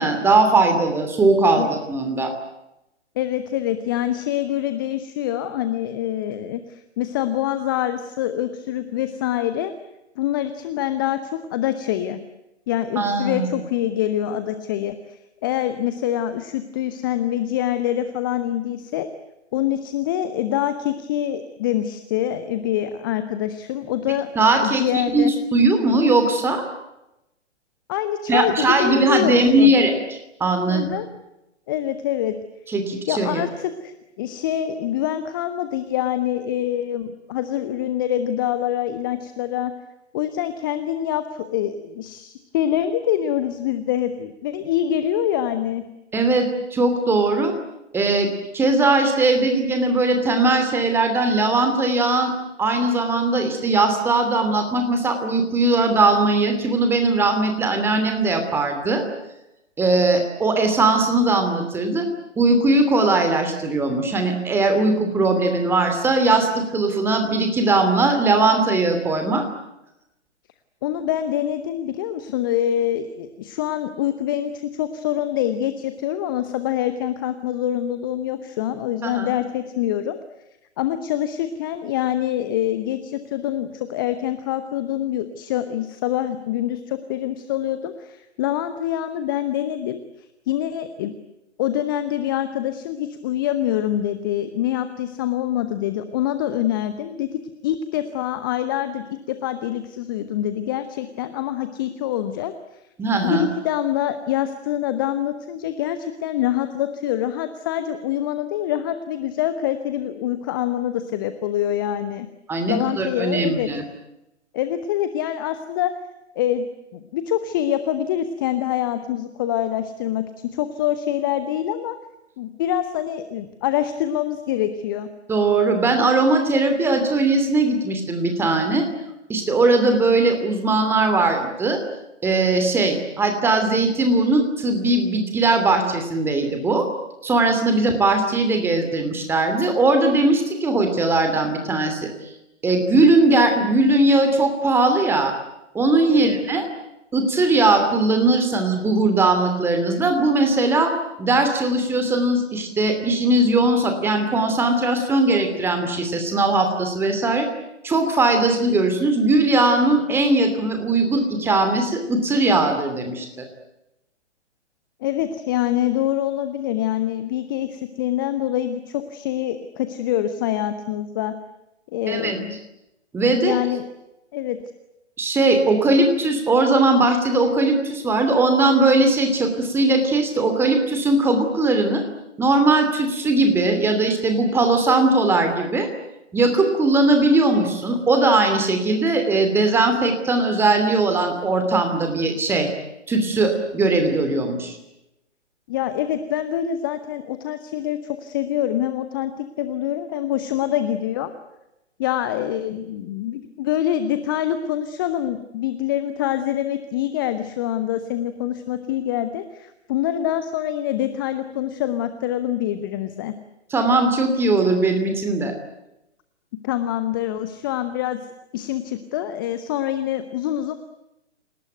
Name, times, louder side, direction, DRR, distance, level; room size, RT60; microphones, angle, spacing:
voice 1, 0.0-2.3 13.0-13.5 24.4-26.6 28.3-30.8 32.7-33.4 46.1-47.5 47.9-52.3 52.6-59.0 59.8-62.1 62.4-66.5 66.7-69.4 79.0-79.3 103.0-103.5 112.5-113.8 125.3-128.9 129.3-131.8 132.2-136.9 137.2-142.1 142.6-145.3 145.7-146.7 147.1-150.9 151.2-157.5 157.8-163.4 172.1-172.4 173.1-173.6 175.2-182.0 182.4-185.9 186.3-192.7 193.1-194.8 213.7-215.5, right 2 dB, 5° right, 5 dB, 2.8 m, -19 dB
voice 2, 3.2-9.7 10.2-12.2 12.7-19.1 19.5-24.3 24.6-25.3 27.9-29.7 30.7-31.1 31.7-32.3 33.1-39.7 40.1-45.8 70.8-80.2 80.8-91.1 91.6-102.5 103.2-112.3 112.7-113.7 114.5-115.9 116.4-116.7 116.9-122.0 122.4-125.1 137.7-137.8 146.1-146.4 165.0-171.3 171.9-172.6 173.3-173.9 174.3-174.6 195.7-201.3 202.0-213.3 216.6-218.2 218.5-220.7, left 11 dB, 20° left, 11 dB, 0.8 m, -25 dB
28.5 x 19.0 x 9.1 m, 0.90 s
figure-of-eight pair, 135°, 36 cm